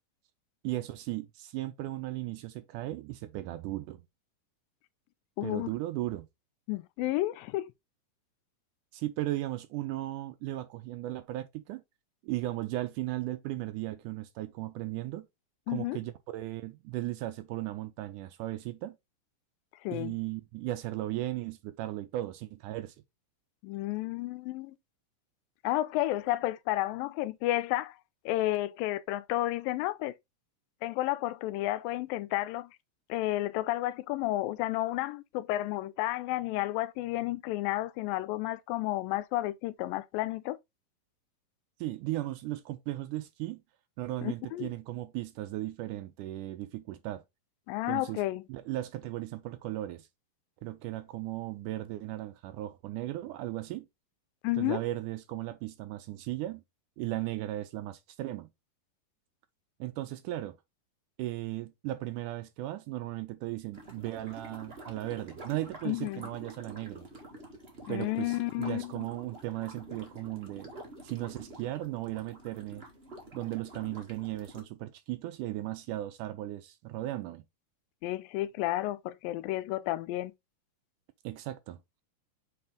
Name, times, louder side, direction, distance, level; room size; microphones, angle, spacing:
voice 1, 0.6-4.0 5.4-6.3 8.9-11.8 12.2-15.3 15.7-19.0 19.9-23.0 41.8-43.6 44.0-47.2 47.9-48.2 48.5-50.1 50.6-53.9 54.6-56.6 57.0-58.5 59.8-60.6 61.2-67.1 67.9-70.7 71.0-72.8 73.3-77.4 81.2-81.8, right 16 dB, 80° right, 2.0 m, -36 dB
voice 2, 5.4-5.7 6.7-7.7 15.7-16.0 19.8-20.2 23.6-24.8 25.6-28.0 28.3-30.1 30.8-32.7 33.1-40.6 44.2-44.7 47.7-48.4 54.4-54.8 65.9-66.3 67.9-68.9 78.0-80.3, left 16 dB, 85° left, 2.3 m, -31 dB
sound 1, 63.7-74.6, right 1 dB, 55° right, 0.6 m, -48 dB
6.9 x 4.3 x 3.7 m
omnidirectional pair, 4.0 m